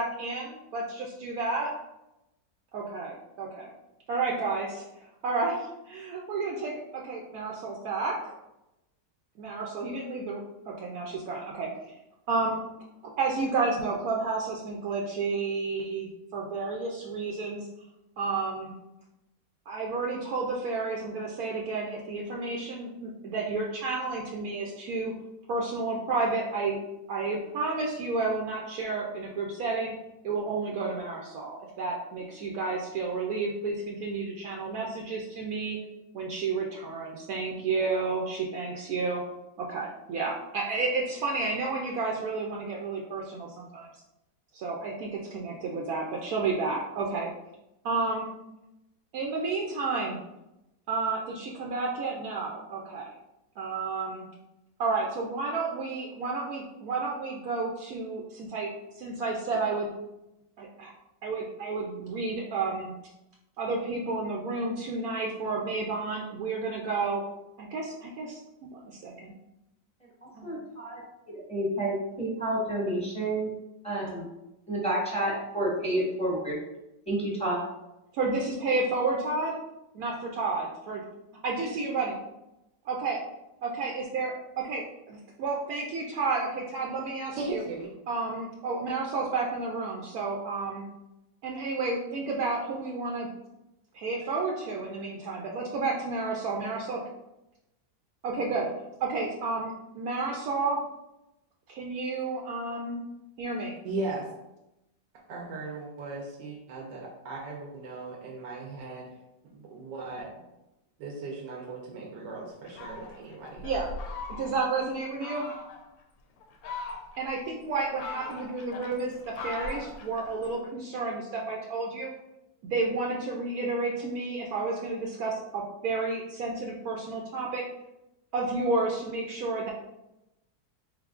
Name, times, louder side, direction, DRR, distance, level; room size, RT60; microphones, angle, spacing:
voice 1, 0.0-1.7 2.7-3.7 4.1-4.8 5.2-8.2 9.4-11.9 12.3-12.6 13.2-17.7 18.2-18.7 19.7-25.1 25.5-26.8 27.1-29.9 30.2-35.8 36.1-39.2 39.6-43.9 44.5-47.3 47.8-48.3 49.1-50.2 50.9-53.1 53.6-54.3 54.8-59.9 60.6-60.9 61.2-62.9 63.6-67.2 67.6-69.3 70.3-70.5 78.1-79.5 79.9-81.0 81.4-82.1 82.9-83.2 83.6-87.6 88.1-90.8 91.4-93.3 93.9-97.0 98.2-98.7 99.0-100.8 101.7-103.0 103.4-103.7 113.6-113.9 114.4-115.5 117.2-122.1 122.6-127.6 128.3-129.7, right 3 dB, 70° right, -2 dB, 0.9 m, -31 dB
voice 2, 70.2-71.0 71.3-73.5 73.8-74.3 74.7-76.6 77.1-77.6, right 1 dB, 5° left, -7 dB, 0.8 m, -30 dB
voice 3, 87.3-87.9 103.8-104.3 105.3-109.1 109.5-110.3 111.0-113.7, right 3 dB, 85° right, -2 dB, 1.3 m, -37 dB
Fowl, 112.7-114.7 115.2-115.8 116.4-117.3 117.8-120.6, left 3 dB, 75° left, 1.1 m, -40 dB
4.0 x 3.6 x 2.4 m, 0.91 s
omnidirectional pair, 1.9 m